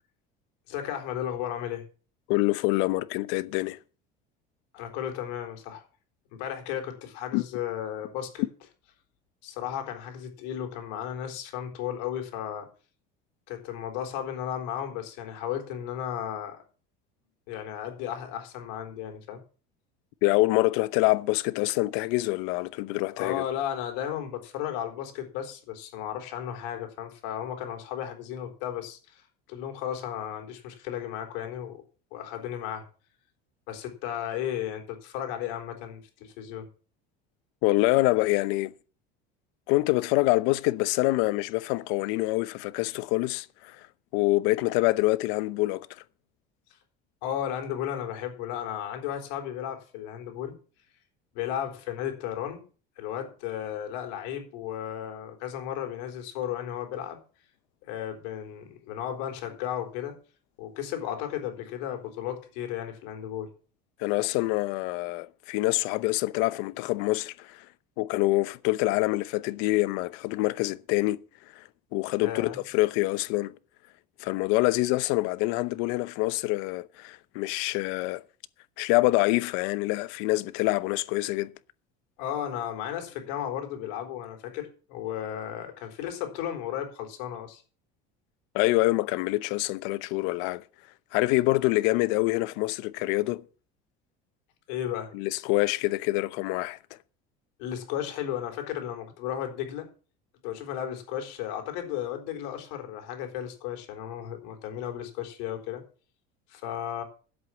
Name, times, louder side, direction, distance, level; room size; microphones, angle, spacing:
voice 1, 0.7-1.8 4.7-5.8 6.3-8.5 9.4-12.7 13.5-16.6 17.5-19.4 23.2-29.2 29.5-31.8 32.1-32.8 33.7-36.7 47.2-50.6 51.3-52.6 53.0-57.2 57.8-60.2 60.6-63.5 72.2-72.6 82.2-87.6 94.7-95.1 97.6-99.9 100.4-105.8 106.5-107.0, left 10 dB, 90° left, 4.2 m, -34 dB
voice 2, 2.3-3.8 7.3-7.4 20.2-23.4 37.6-38.7 39.7-43.9 44.1-45.9 64.0-67.7 68.0-71.2 71.5-71.6 71.9-73.5 74.2-78.2 78.8-81.5 88.5-90.6 91.1-93.4 95.1-96.8, left 20 dB, 70° left, 0.8 m, -26 dB
11.0 x 8.1 x 7.2 m
cardioid pair, 165°, 21 cm